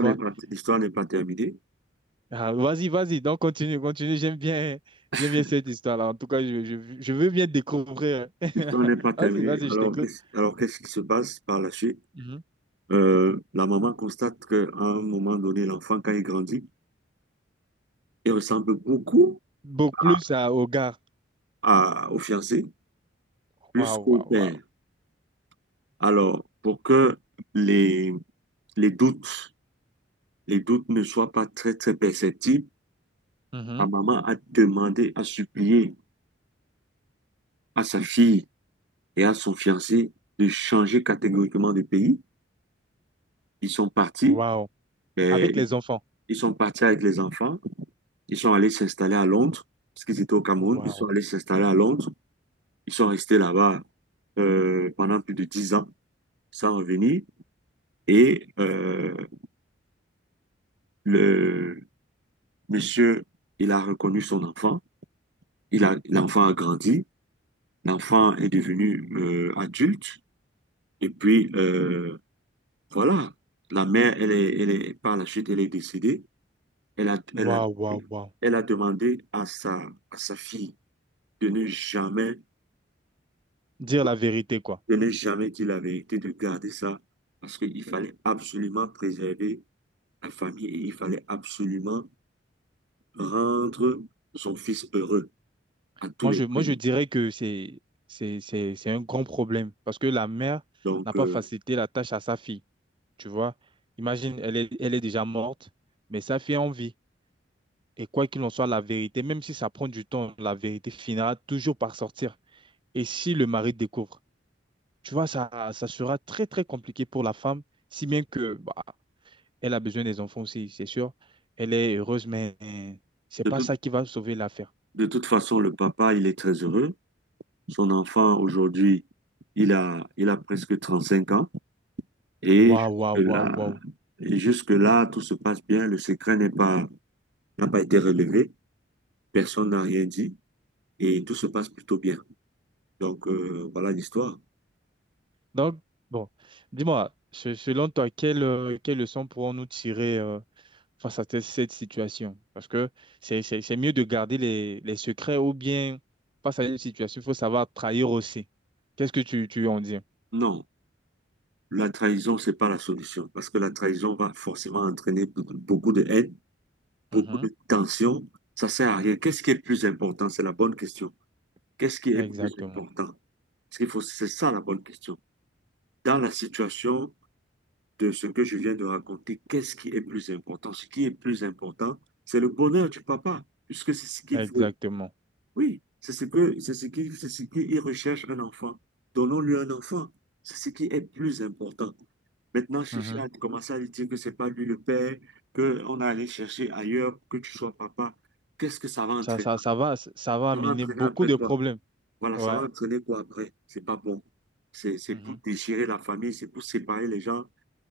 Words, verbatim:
L'histoire n'est pas terminée. Ah, vas-y, vas-y, donc continue, continue. J'aime bien, j'aime bien cette histoire-là. En tout cas, je, je, je veux bien découvrir. L'histoire n'est pas Vas-y, terminée. vas-y, je Alors, t'écoute. qu'est-ce alors, qu'est-ce qui se passe par la suite? Mhm. Euh, la maman constate qu'à un moment donné, l'enfant, quand il grandit, il ressemble beaucoup Beaucoup plus à, au gars. à- au fiancé, plus Waouh, qu'au waouh, père. waouh. Alors, pour que les, les doutes, les doutes ne soient pas très, très perceptibles, la Mhm. maman a demandé, a supplié à sa fille et à son fiancé de changer catégoriquement de pays. Ils sont partis, Waouh. Avec et les enfants. ils sont partis avec les enfants. Ils sont allés s'installer à Londres, parce qu'ils étaient au Cameroun. Ils sont Waouh. allés s'installer à Londres. Ils sont restés là-bas euh, pendant plus de dix ans, sans revenir. Et euh, le monsieur, il a reconnu son enfant. Il a, l'enfant a grandi. L'enfant est devenu euh, adulte. Et puis, euh, voilà. La mère, elle est, elle est, par la suite, elle est décédée. Elle a, elle a, Waouh, waouh, waouh. elle a demandé à sa, à sa fille de ne jamais, Dire la vérité, quoi. de ne jamais dire la vérité, de garder ça, parce qu'il fallait absolument préserver la famille et il fallait absolument rendre son fils heureux à tous Moi, les je, moi, je prix. dirais que c'est, c'est, c'est, c'est un grand problème parce que la mère n'a Donc, pas euh, facilité la tâche à sa fille. Tu vois? Imagine, elle est, elle est déjà morte, mais sa fille est en vie. Et quoi qu'il en soit, la vérité, même si ça prend du temps, la vérité finira toujours par sortir. Et si le mari découvre, tu vois, ça, ça sera très, très compliqué pour la femme, si bien que, bah, elle a besoin des enfants aussi, c'est sûr. Elle est heureuse, mais c'est de pas toute, ça qui va sauver l'affaire. de toute façon, le papa, il est très heureux. Son enfant, aujourd'hui, il a, il a presque trente-cinq ans. Et Waouh, waouh, waouh, jusque-là, waouh. et jusque-là, tout se passe bien. Le secret n'est pas, n'a pas été relevé. Personne n'a rien dit. Et tout se passe plutôt bien. Donc, euh, voilà l'histoire. Donc, bon, dis-moi, se- selon toi, quelle, euh, quelle leçon pourrons-nous tirer euh, face à te- cette situation? Parce que c'est, c'est, c'est mieux de garder les, les secrets ou bien face à une situation, il faut savoir trahir aussi. Qu'est-ce que tu, tu en dis? Non, la trahison, c'est pas la solution. Parce que la trahison va forcément entraîner beaucoup beaucoup de haine, beaucoup Mhm. de tension. Ça sert à rien. Qu'est-ce qui est plus important? C'est la bonne question. Qu'est-ce qui est plus Exactement. important? Parce qu'il faut, c'est ça la bonne question. Dans la situation de ce que je viens de raconter, qu'est-ce qui est plus important? Ce qui est plus important, c'est le bonheur du papa, puisque c'est ce qu'il faut. Exactement. Oui, c'est ce que, c'est ce qui, c'est ce qu'il recherche un enfant. Donnons-lui un enfant. C'est ce qui est plus important. Maintenant, chercher Mhm. à commencer à lui dire que c'est pas lui le père, qu'on a allé chercher ailleurs pour que tu sois papa. Qu'est-ce que ça va Ça, entraîner? ça, ça va, ça va Ça va amener entraîner beaucoup après de quoi? problèmes. Voilà, ça va Ouais. entraîner quoi après? C'est pas bon. C'est, c'est pour Mhm. déchirer la famille, c'est pour séparer les gens.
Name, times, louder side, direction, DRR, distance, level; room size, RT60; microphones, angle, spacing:
voice 1, 0.0-1.6 5.1-5.5 8.5-12.0 12.9-16.7 18.2-19.4 20.0-20.2 21.6-22.7 23.7-24.6 26.0-27.2 27.5-28.2 28.8-29.5 30.5-32.7 33.8-36.0 37.8-38.4 39.2-40.1 40.4-42.2 43.6-44.4 45.2-45.6 46.3-47.7 48.3-49.6 50.1-52.1 52.9-53.8 54.4-55.9 56.5-57.2 58.1-59.3 61.0-61.8 62.7-63.2 63.6-64.8 65.7-67.0 67.8-70.2 71.0-72.2 72.9-73.3 73.7-76.2 77.0-77.6 77.9-78.0 78.4-80.7 81.4-82.4 84.9-87.0 87.4-89.6 90.2-92.1 93.2-94.1 94.3-95.3 96.0-96.8 100.8-101.4 123.4-123.7 124.9-126.9 127.7-129.0 129.6-131.5 132.4-132.8 133.1-133.8 134.2-137.0 137.6-138.5 139.3-140.4 141.0-142.2 143.0-144.4 160.3-160.6 161.7-166.4 167.1-168.3 168.6-171.1 171.8-173.1 173.8-175.2 176.0-177.1 178.0-182.0 182.3-183.4 183.7-184.7 185.6-188.8 189.1-190.1 190.5-191.9 192.5-195.2 195.5-198.1 198.6-199.4 200.5-201.5 202.2-203.5 203.7-204.2 204.7-207.5, right 2 dB, 70° right, 1.5 m, -24 dB
voice 2, 2.3-8.7 9.2-10.0 12.2-12.4 19.7-21.0 23.8-24.5 33.5-33.9 44.3-44.7 45.3-46.0 50.7-51.0 77.3-78.3 83.8-84.8 96.2-97.8 98.1-100.6 101.2-102.6 103.2-103.5 104.0-105.7 106.1-106.9 108.0-112.3 112.9-114.1 115.0-117.6 117.9-118.7 119.6-121.1 121.6-123.0 123.3-124.7 132.6-133.8 145.5-145.8 146.1-150.4 151.0-156.0 156.4-158.4 159.0-160.0 167.1-167.5 172.1-172.8 184.3-185.1 192.9-193.2 199.2-201.8 202.4-202.6 205.1-205.4, right 2 dB, 25° right, 0.7 m, -28 dB
open air
head